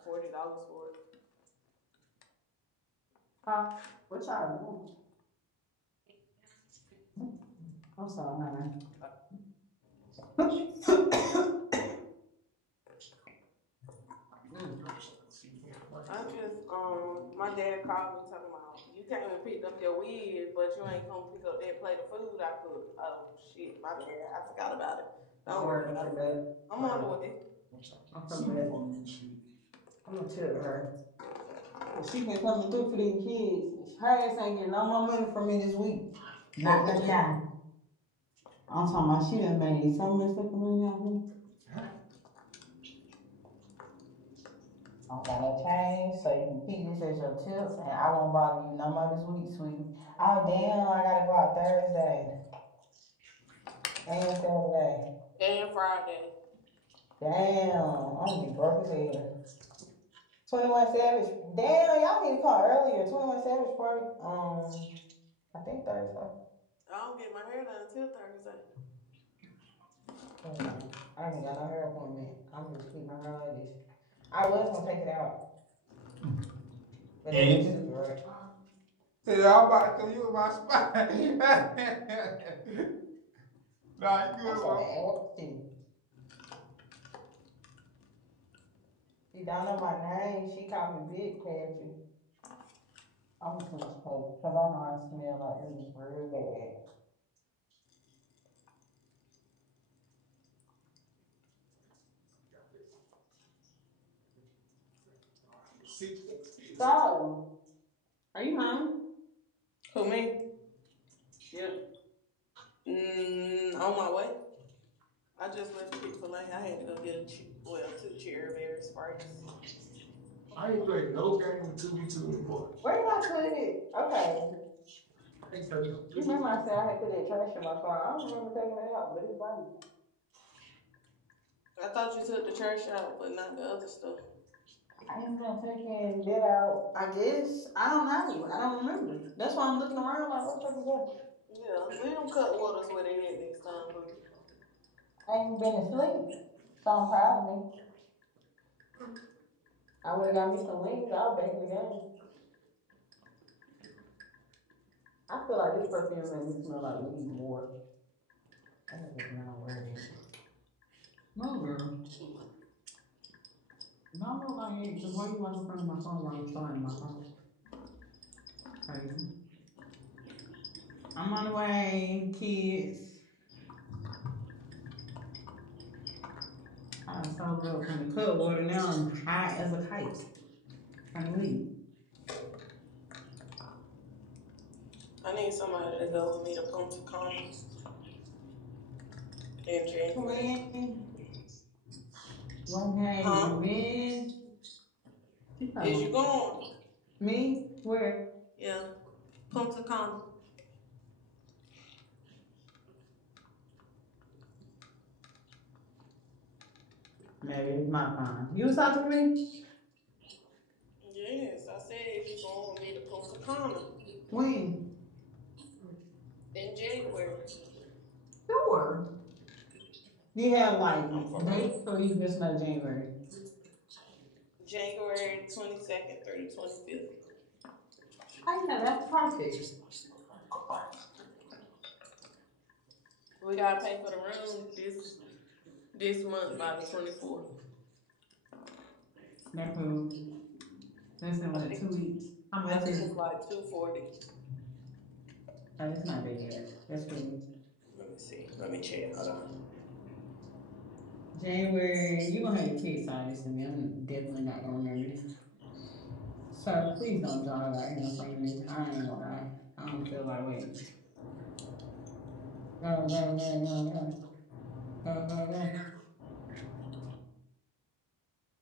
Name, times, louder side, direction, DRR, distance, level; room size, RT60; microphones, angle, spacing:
voice 1, 0.1-0.9 3.8-3.9 9.0-9.1 10.0-10.1 14.6-15.0 15.7-25.0 25.5-26.1 26.7-27.3 30.0-30.4 31.2-32.3 36.5-37.1 41.8-41.9 42.5-45.3 53.6-54.4 55.4-56.3 66.9-68.8 70.1-71.0 72.8-72.9 74.2-74.3 75.9-77.3 80.3-80.5 83.8-83.9 86.2-86.6 86.9-87.2 93.0-93.1 109.8-110.3 112.9-114.3 115.4-120.9 121.9-122.8 125.2-126.0 131.8-134.2 141.5-144.1 167.7-167.9 168.6-169.3 169.8-171.6 173.5-177.5 180.7-181.5 182.1-191.4 191.9-193.8 195.5-196.6 198.6-198.9 199.3-200.2 201.7-202.0 211.0-214.3 215.2-215.6 216.1-218.2 219.4-219.7 221.1-221.7 224.6-227.0 228.3-228.4 231.8-231.9 233.4-235.1 235.9-237.6 238.5-238.9 240.5-241.3 242.7-246.1 247.1-247.2 247.8-251.7 254.3-254.4 255.6-256.9 259.9-260.1 261.2-263.1 264.5-265.3 266.2-267.2, left 5 dB, 60° left, 3 dB, 0.6 m, -38 dB
voice 2, 4.1-4.8 7.2-7.3 7.6-8.7 10.4-10.5 10.8-11.5 11.7-12.0 14.5-14.7 25.5-26.4 26.8-27.0 28.1-28.7 30.1-30.9 32.0-36.0 36.6-37.3 38.7-41.2 45.1-52.3 54.1-55.0 57.2-59.3 60.5-64.9 65.6-66.3 70.4-70.8 71.2-73.7 74.3-75.3 77.2-78.1 84.4-85.6 89.3-91.9 93.4-96.7 106.8-107.4 108.3-108.9 111.5-111.7 122.8-124.6 126.2-129.7 135.1-141.0 145.3-146.2 146.9-147.6 150.0-152.0 155.3-157.6 158.9-160.0 161.4-161.9 164.1-167.1 168.9-169.2 171.2-173.1 177.1-180.1 181.1-181.6 186.0-186.2 190.2-191.0 191.5-191.6 192.7-194.3 195.7-196.0 197.2-197.6 197.8-198.1 207.4-209.3 214.3-214.7 218.5-219.0 220.3-223.1 228.5-229.6 230.5-231.0 239.5-240.1 241.2-242.1 242.5-243.1 245.8-246.6 246.9-247.4 251.3-255.2 256.5-259.5 259.8-260.7 262.8-264.1 265.0-265.7, left 1 dB, 10° left, -3 dB, 0.3 m, -31 dB
voice 3, 28.3-29.4 36.2-36.3 41.7-41.9 76.2-76.4 77.3-77.7 78.3-78.5 79.3-82.9 84.0-84.8 105.8-106.3 106.6-106.8 111.4-111.5 119.6-119.7 120.6-122.6 125.5-126.6 149.0-149.1 159.2-159.3 160.0-160.1 162.2-162.4 165.0-165.3 166.5-166.6 166.9-167.0 177.8-178.0 192.2-192.3 192.7-192.8 194.6-194.8 215.8-215.9 221.9-222.1 223.3-223.4 223.9-224.0 229.9-230.0 230.3-230.4 240.3-240.4 258.0-258.2 260.7-260.9 263.1-263.7 265.6-265.9 266.5-266.6, right 2 dB, 50° right, 3 dB, 0.6 m, -30 dB
3.2 x 2.3 x 2.7 m, 0.74 s
cardioid pair, 165°, 44 cm